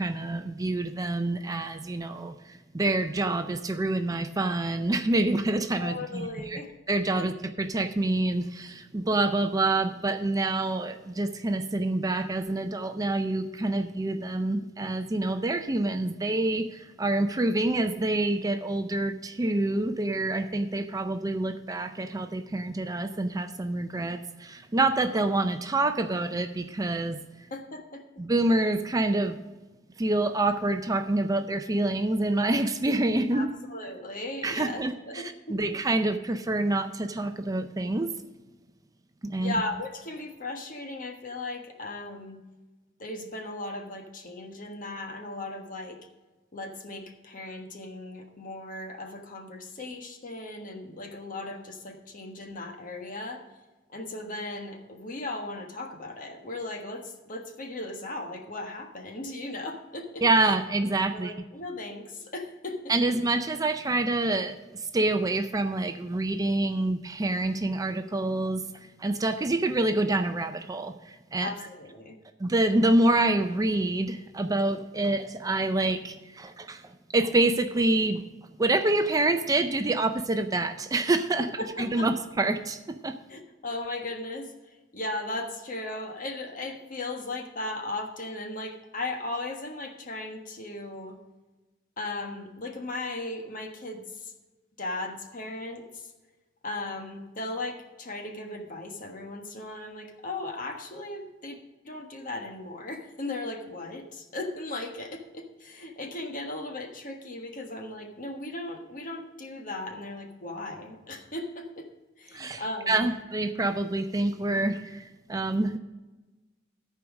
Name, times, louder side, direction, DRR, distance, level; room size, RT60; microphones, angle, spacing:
voice 1, 0.0-6.6 6.9-7.3 7.6-27.5 28.2-29.4 30.0-33.5 34.4-38.1 39.2-39.6 60.2-61.3 62.9-71.5 72.4-78.2 78.6-83.2 112.3-115.8, right 2 dB, 20° right, 7 dB, 0.4 m, -27 dB
voice 2, 5.8-6.7 7.2-7.3 27.5-28.0 33.3-35.8 39.4-42.4 43.0-46.0 46.5-53.4 53.9-60.5 61.0-63.1 71.4-72.1 81.6-82.1 83.3-84.5 84.9-91.2 92.0-94.3 94.8-96.1 96.6-101.5 101.8-111.9 112.2-113.0, left 2 dB, 45° left, 4 dB, 1.4 m, -37 dB
14.0 x 4.7 x 6.2 m, 1.2 s
head